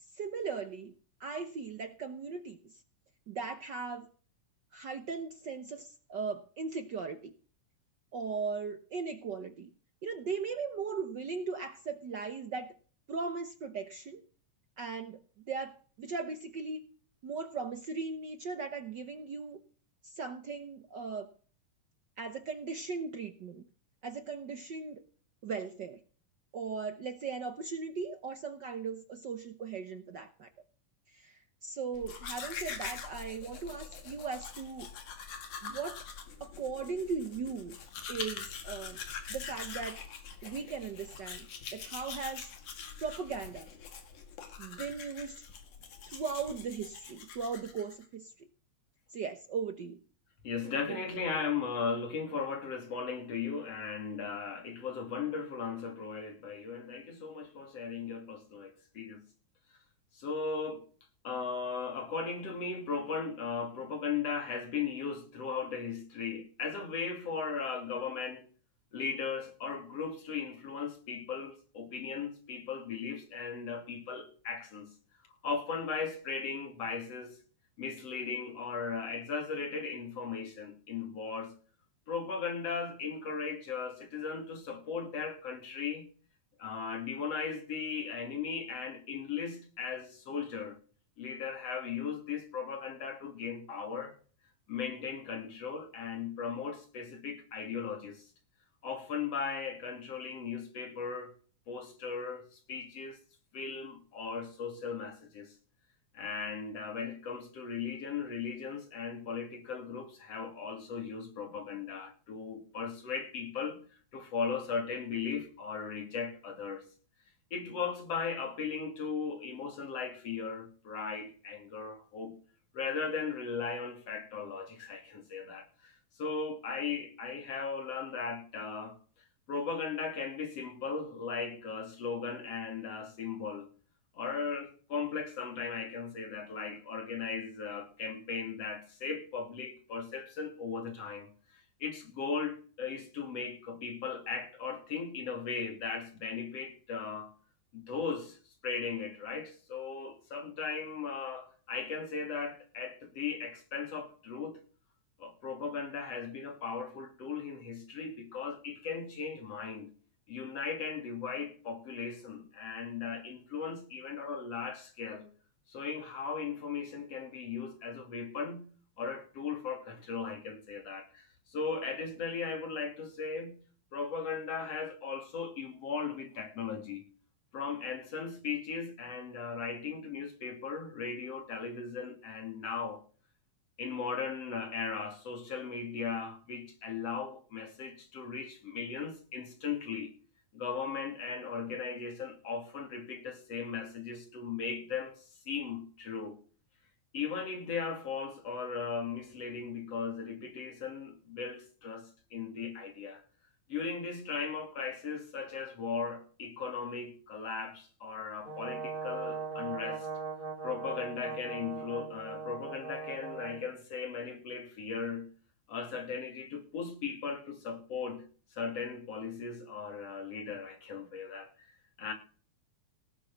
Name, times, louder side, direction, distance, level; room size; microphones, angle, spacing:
voice 1, 0.1-0.9 1.2-2.7 3.3-4.1 4.7-7.3 8.1-9.7 10.0-12.7 13.1-14.2 14.8-15.2 15.5-15.7 16.0-16.9 17.2-19.6 20.0-21.3 22.2-23.6 24.0-25.0 25.4-26.0 26.5-30.5 31.1-34.9 35.6-36.0 36.4-37.8 38.1-39.0 39.3-40.0 40.4-42.5 43.0-43.7 44.6-45.4 46.1-48.5 49.1-50.0 50.9-51.0, right 5 dB, 65° right, 1.0 m, -38 dB
Domestic sounds home sounds, 31.9-48.0, left 6 dB, 75° left, 3.5 m, -44 dB
voice 2, 50.4-59.2 60.1-60.9 61.2-68.5 68.9-74.9 75.4-77.4 77.8-81.5 82.1-86.1 86.6-90.8 91.2-94.2 94.7-98.3 98.8-101.3 101.7-103.2 103.5-105.5 106.1-113.8 114.1-116.9 117.5-122.4 122.7-129.0 129.5-133.7 134.1-147.4 147.7-154.6 155.2-159.9 160.3-165.3 165.7-168.7 169.0-173.6 173.9-177.0 177.5-183.0 183.8-190.1 190.5-196.4 197.1-203.2 203.7-210.1 210.6-215.3 215.7-218.3 218.5-221.7 222.0-222.1, left 5 dB, 55° left, 3.8 m, -37 dB
Brass instrument, 208.4-213.6, right 5 dB, 20° right, 2.1 m, -39 dB
18.0 x 6.5 x 6.1 m
omnidirectional pair, 3.5 m